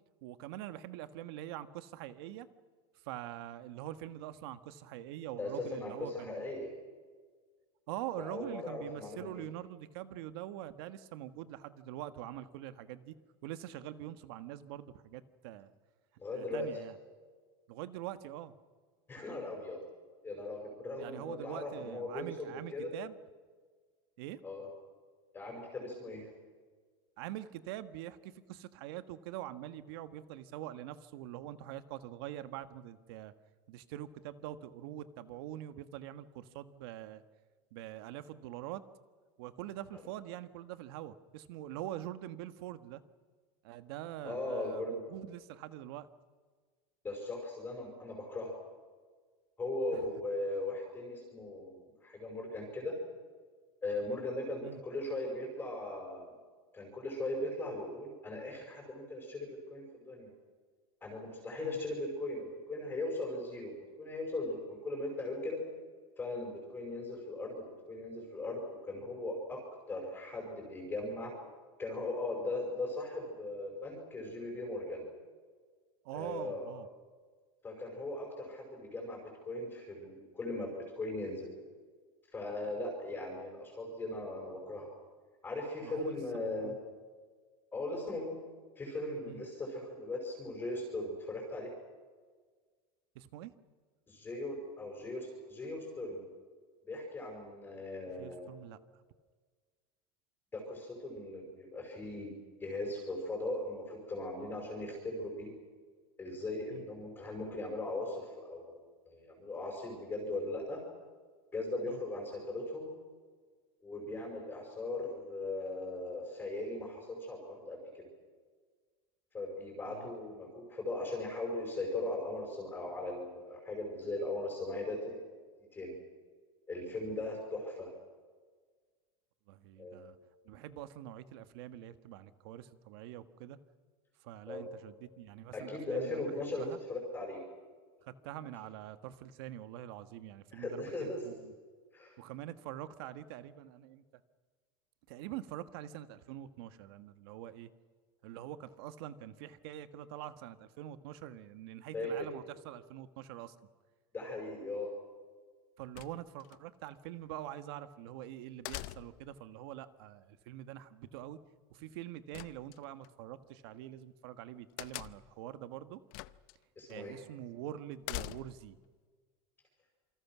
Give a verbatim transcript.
وكمان انا بحب الافلام اللي هي عن قصه حقيقيه، فاللي هو الفيلم ده اصلا عن قصه حقيقيه، ده والراجل اساسا اللي عن هو قصه كان حقيقيه. اه الراجل اول اللي مره كان اعرف المعلومه بيمثله دي. ليوناردو دي كابريو ده ده لسه موجود لحد دلوقتي، وعمل كل الحاجات دي ولسه شغال بينصب على الناس برضه بحاجات آه، لغايه آه، تانية دلوقتي. يعني لغايه دلوقتي اه. يا نهار ابيض، يا نهار ابيض، بالرغم يعني من هو انه اتعرف ان دلوقتي هو عامل بينصب عامل وكده. كتاب. ايه؟ اه، عامل كتاب اسمه ايه؟ عامل كتاب بيحكي فيه قصة حياته وكده، وعمال يبيعه وبيفضل يسوق لنفسه، واللي هو انتوا حياتكم هتتغير بعد ما تت- ما تشتروا الكتاب ده وتقروه وتتابعوني، وبيفضل يعمل كورسات ب... بآلاف الدولارات، وكل ده في الفاضي يعني، كل ده في الهوا. اسمه اللي هو جوردن بيلفورد ده، آه، ده اه آه، جوردن. موجود لسه لحد دلوقتي. ده الشخص ده انا انا بكرهه. هو وواحد تاني اسمه حاجه مورجان كده. آه، مورجان ده كان مم. كل شويه بيطلع كان كل شويه بيطلع ويقول انا اخر حد ممكن اشتري بيتكوين في الدنيا. انا مستحيل اشتري بيتكوين، البيتكوين هيوصل للزيرو، البيتكوين هيوصل للبيتكوين. كل ما يطلع يقول كده فعلا البيتكوين ينزل في الارض، البيتكوين ينزل في الارض. وكان هو اكتر حد بيجمع. كان هو اه ده ده صاحب آه، بنك جي بي بي مورجان. اه اه آه، فكان هو اكتر حد بيجمع بيتكوين في ال... كل ما البيتكوين ينزل. فلا يعني الاشخاص دي انا انا بكرهها. عارف في ما هو فيلم لسه اه موجود. آه، لسه موجود. في فيلم مم. لسه فاكره دلوقتي اسمه جيوستورم، اتفرجت عليه؟ اسمه ايه؟ جيو او جيوست جيوستورم. بيحكي عن جي آه، ستورم؟ لا. ده قصته ان بيبقى في جهاز في الفضاء المفروض كانوا عاملينه عشان يختبروا بيه ازاي انهم مم. ممكن هل ممكن يعملوا عواصف او يعملوا اعاصير بجد ولا لا. الجهاز ده مم. بيخرج عن سيطرتهم وبيعمل إعصار آه، خيالي ما حصلش على الأرض قبل كده. فبيبعتوا مكوك فضاء عشان يحاولوا يسيطروا على القمر الصناعي أو على الحاجة اللي زي القمر الصناعي ده ت- دي تاني. الفيلم ده تحفة. والله ده انا بحب اصلا نوعيه الافلام اللي هي بتبقى عن الكوارث الطبيعيه وكده، فلا انت اه شدتني يعني. مثلا أكيد الافلام اللي انا ألفين واثناشر أنت بحبها اتفرجت عليه. خدتها من على طرف لساني والله العظيم، يعني الفيلم ده انا بحبه. وكمان اتفرجت عليه تقريبا، انا امتى تقريبا اتفرجت عليه سنه ألفين واتناشر، انا اللي هو ايه، اللي هو كانت اصلا كان في حكايه كده طلعت سنه ألفين واتناشر ان نهايه العالم فاكر. هتحصل ألفين واتناشر اصلا. ده حقيقي اه. فاللي هو انا اتفرجت على الفيلم بقى وعايز اعرف اللي هو ايه ايه اللي بيحصل وكده، فاللي هو لا آه، الفيلم ده انا حبيته قوي. وفي فيلم تاني لو انت بقى ما اتفرجتش عليه لازم تتفرج عليه، بيتكلم عن الحوار ده برضو. اسمه آه ايه؟ اسمه وورلد وور زي.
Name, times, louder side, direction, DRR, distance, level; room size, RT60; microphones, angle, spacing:
voice 1, 0.2-2.5 3.0-6.4 7.9-13.1 13.4-15.7 16.3-17.0 17.7-18.5 21.0-23.2 24.2-24.4 27.2-33.3 33.7-37.2 37.7-38.8 39.4-43.0 43.6-46.1 49.9-50.0 54.6-54.8 61.6-61.8 76.0-76.9 85.8-86.8 89.3-89.4 93.1-93.5 98.2-98.8 106.7-106.8 111.9-112.0 119.9-120.1 129.5-130.2 130.4-133.6 134.2-136.3 136.6-136.8 138.1-141.5 142.2-144.0 145.1-147.7 148.2-153.5 155.8-161.4 161.7-166.0 166.9-168.8, right 13 dB, 65° right, 12 dB, 1.5 m, -44 dB
voice 2, 5.4-6.7 8.2-9.4 16.2-16.7 19.1-19.8 20.2-22.9 24.4-24.7 25.3-26.3 39.9-40.0 44.2-45.0 47.0-48.5 49.6-52.9 53.8-56.3 56.7-60.3 61.0-65.6 66.2-69.6 69.9-71.3 71.8-75.0 76.1-76.7 77.6-81.5 82.3-84.9 85.4-86.7 87.7-88.4 88.8-91.7 94.1-96.2 96.9-98.5 100.5-105.5 106.2-110.8 111.5-112.9 113.8-118.1 119.3-125.2 125.7-126.0 126.7-127.9 129.8-130.0 134.5-134.7 135.5-137.4 140.5-141.2 141.9-142.2 151.9-152.3 154.1-154.9 166.8-167.2, left 2 dB, 15° left, 0 dB, 5.6 m, -39 dB
sound 1, 155.9-156.6 158.6-159.3 162.3-163.1 164.8-165.4 166.1-166.5 166.9-167.0 168.0-168.7, left 18 dB, 55° left, 0.7 m, -43 dB
27.5 x 25.0 x 6.2 m, 1.5 s
supercardioid pair, 150°, 14 cm